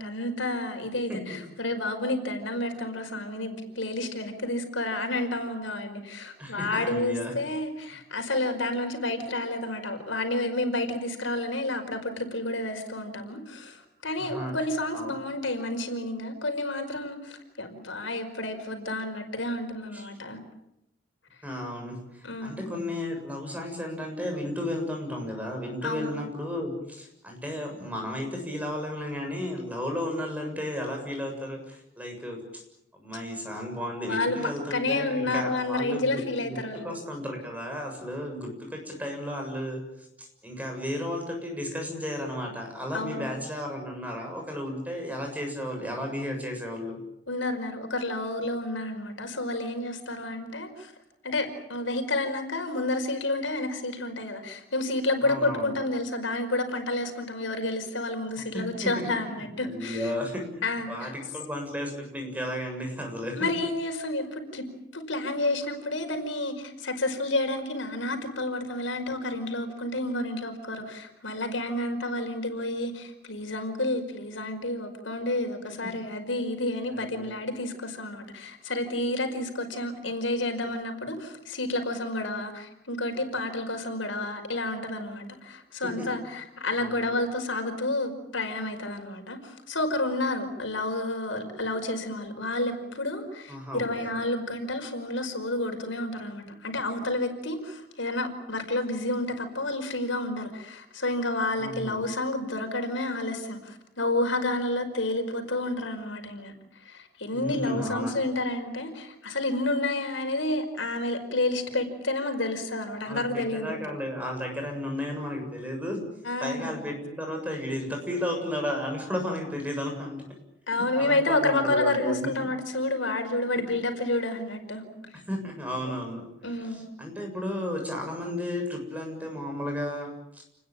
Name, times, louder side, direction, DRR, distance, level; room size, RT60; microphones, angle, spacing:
voice 1, 0.0-20.4 21.6-21.7 22.2-22.8 25.8-26.1 34.1-36.9 42.9-43.2 47.3-50.9 51.2-60.1 60.6-61.1 63.4-64.7 64.9-106.5 106.8-113.8 116.2-116.8 120.7-124.8 126.4-126.9, left 2 dB, 90° left, 6 dB, 5.2 m, -30 dB
voice 2, 6.4-7.3 14.2-14.5 14.9-15.1 19.9-20.1 21.4-32.6 33.0-36.6 36.8-47.0 55.2-55.7 58.5-63.5 75.8-75.9 76.9-77.3 85.8-86.1 86.7-87.1 93.5-94.1 101.6-102.0 107.3-108.1 113.1-116.0 116.4-120.2 120.7-122.3 123.5-123.6 125.0-130.4, left 1 dB, 10° right, 3 dB, 7.2 m, -34 dB
29.0 x 20.5 x 8.9 m, 0.83 s
head